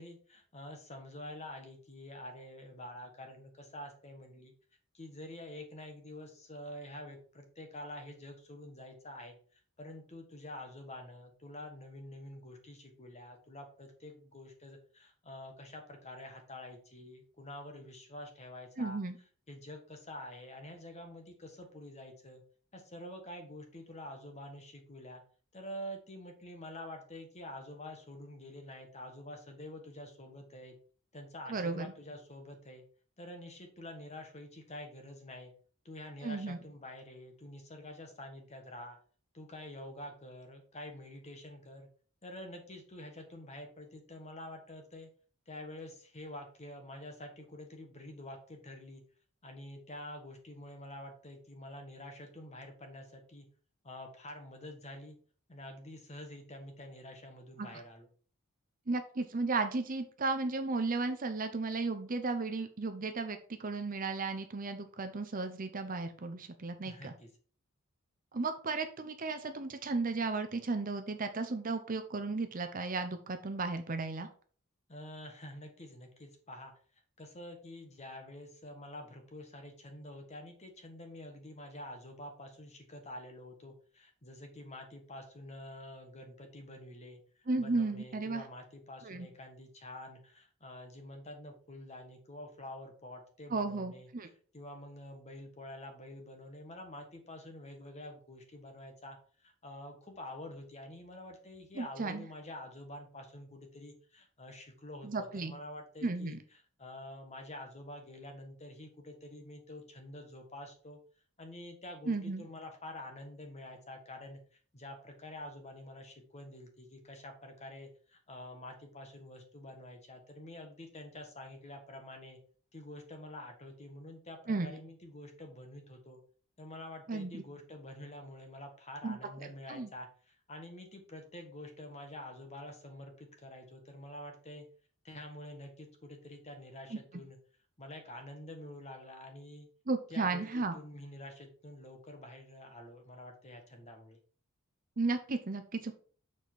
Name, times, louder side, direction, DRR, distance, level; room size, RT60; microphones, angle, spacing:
voice 1, 0.0-4.5 4.9-19.0 19.5-22.4 22.7-25.2 25.5-30.8 31.1-32.8 33.2-35.5 35.8-39.0 39.3-41.9 42.2-45.1 45.5-49.0 49.4-53.5 53.8-55.2 55.5-58.1 66.8-67.3 74.9-76.7 77.2-87.2 87.6-111.0 111.4-114.4 114.7-122.4 122.7-126.2 126.6-134.7 135.0-137.4 137.8-139.7 140.1-144.2, left 1 dB, 30° left, 4 dB, 1.4 m, -47 dB
voice 2, 18.8-19.2 31.5-31.9 36.2-36.6 57.6-57.7 58.9-67.1 68.3-74.3 87.5-88.4 89.0-89.3 93.5-94.3 101.7-102.3 105.0-105.5 106.0-106.4 112.1-112.4 124.5-124.7 127.1-127.4 129.0-129.2 129.7-129.9 136.9-137.0 139.9-140.8 145.0-145.9, right 3 dB, 40° right, 8 dB, 0.7 m, -34 dB
7.2 x 4.1 x 4.6 m, 0.43 s
head